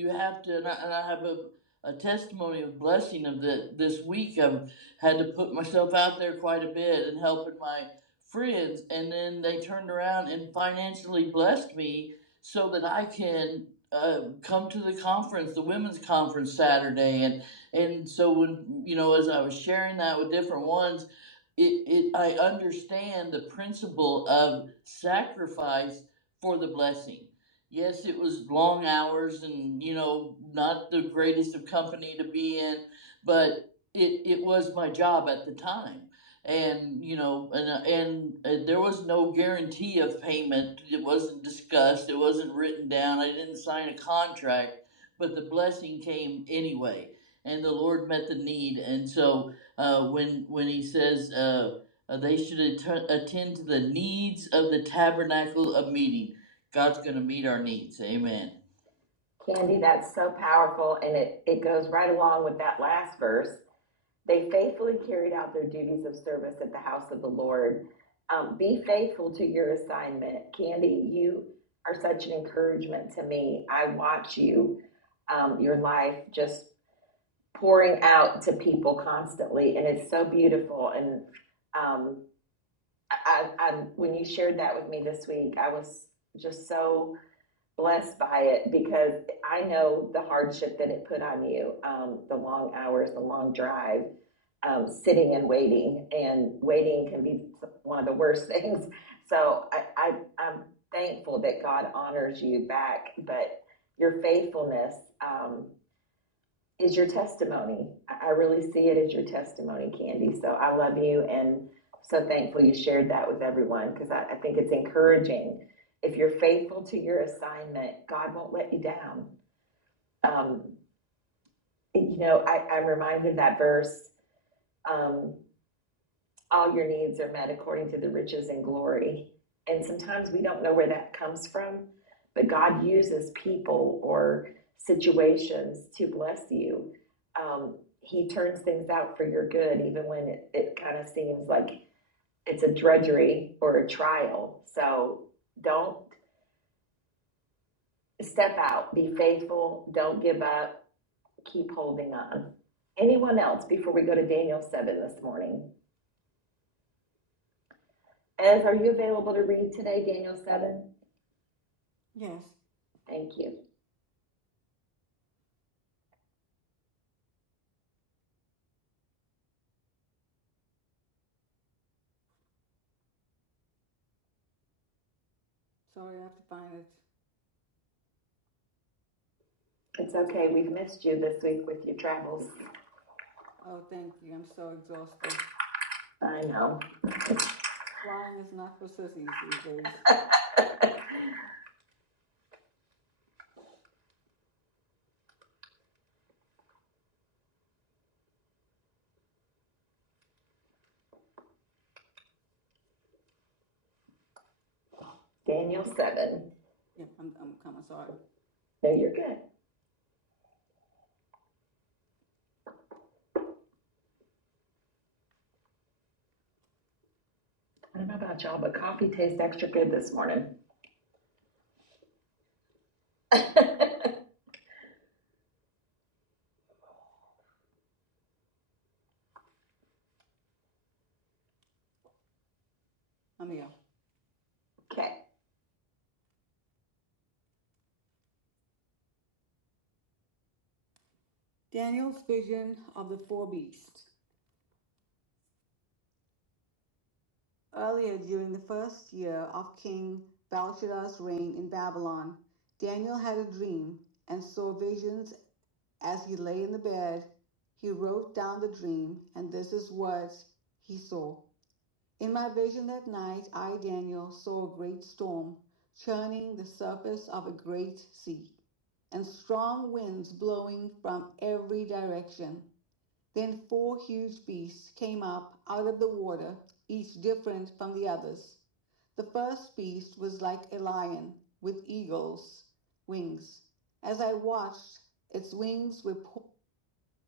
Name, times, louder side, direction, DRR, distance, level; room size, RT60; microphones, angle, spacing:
voice 1, 0.0-1.4 1.8-7.9 8.3-12.1 12.4-13.6 13.9-25.9 26.4-27.2 27.7-33.5 33.9-36.0 36.4-44.7 45.2-47.1 47.4-49.4 49.8-51.7 52.1-56.3 56.7-58.5, right 2 dB, 25° right, 5 dB, 1.9 m, -27 dB
voice 2, 59.5-63.5 64.3-67.8 68.3-71.4 71.8-74.7 75.3-76.6 77.5-81.2 81.7-82.2 83.1-85.8 86.4-87.1 87.8-89.1 89.4-94.0 94.6-97.4 97.8-100.6 100.9-103.5 104.0-104.9 105.2-105.7 106.8-111.6 112.1-115.6 116.0-119.2 120.2-120.7 121.9-123.9 124.8-125.4 126.5-129.2 129.7-131.8 132.4-134.4 134.9-136.8 137.3-137.7 138.0-141.8 142.5-144.5 144.8-145.2 145.6-145.9 148.2-150.7 151.5-152.4 153.0-155.6 158.4-160.8 163.1-163.5 179.9-182.7 185.2-188.3 189.3-191.6 205.0-205.1 205.5-206.4 208.8-209.4 213.3-213.5 217.9-220.4 223.3-224.1 224.8-224.9 234.9-235.1, right 2 dB, 40° right, 6 dB, 2.2 m, -26 dB
voice 3, 162.1-162.5 176.0-176.8 183.6-185.4 188.0-189.9 207.0-208.2 233.4-233.7 241.7-244.0 247.7-250.2 250.5-252.3 252.8-254.0 254.3-255.4 256.0-257.3 257.8-260.4 260.8-261.4 262.2-265.6 266.0-268.5 269.1-272.6 273.3-276.6 276.9-278.5 279.2-281.3 281.6-282.6 283.1-283.6 284.0-285.0 285.3-286.4, right 5 dB, 65° right, 7 dB, 1.3 m, -35 dB
15.5 x 13.5 x 3.4 m, 0.34 s
omnidirectional pair, 1.0 m